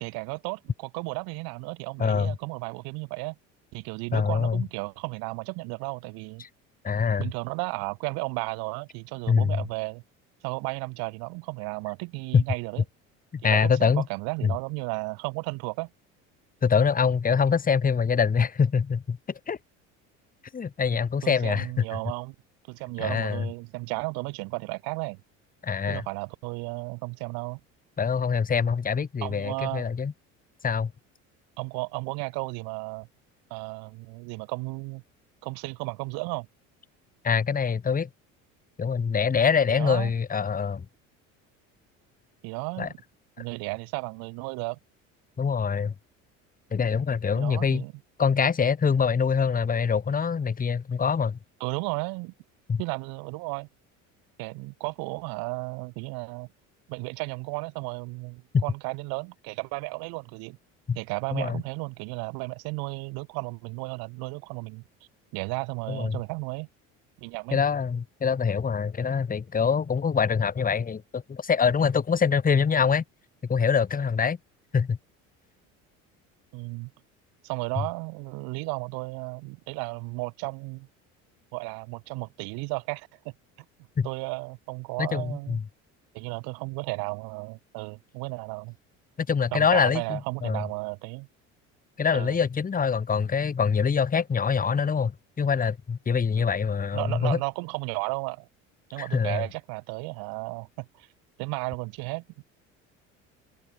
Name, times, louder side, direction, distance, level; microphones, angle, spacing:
voice 1, 0.0-3.4 3.7-6.4 7.2-10.0 10.4-12.8 13.4-15.9 21.2-22.4 22.7-25.2 25.9-27.6 29.2-29.9 31.6-33.1 33.5-35.0 35.4-36.5 39.8-40.1 42.4-42.9 43.4-44.8 47.4-47.9 51.6-52.3 52.8-53.7 54.4-56.5 56.9-60.6 61.0-64.8 65.3-66.7 67.2-67.6 76.5-76.9 77.4-80.9 81.5-83.1 84.0-85.6 86.1-88.8 89.5-91.3 92.1-92.4 96.9-98.5 98.9-101.1 101.4-102.4, right 27 dB, 70° right, 1.7 m, -34 dB
voice 2, 2.0-2.3 4.1-4.6 6.4-6.5 6.8-7.3 9.3-9.6 12.3-12.4 13.3-14.0 14.4-14.5 16.6-19.2 19.5-19.6 20.5-21.8 23.0-23.5 25.6-26.0 28.0-30.1 30.6-30.9 37.2-38.1 38.8-40.9 42.8-42.9 45.4-45.9 46.7-47.8 48.2-51.4 52.7-52.8 58.5-58.6 60.9-61.0 61.3-61.6 65.9-66.2 67.5-73.0 73.5-74.4 74.7-75.0 84.0-84.1 85.0-85.6 89.2-90.6 92.0-97.4 99.0-99.4, left 6 dB, 20° left, 1.1 m, -24 dB
hypercardioid pair, 75°, 38 cm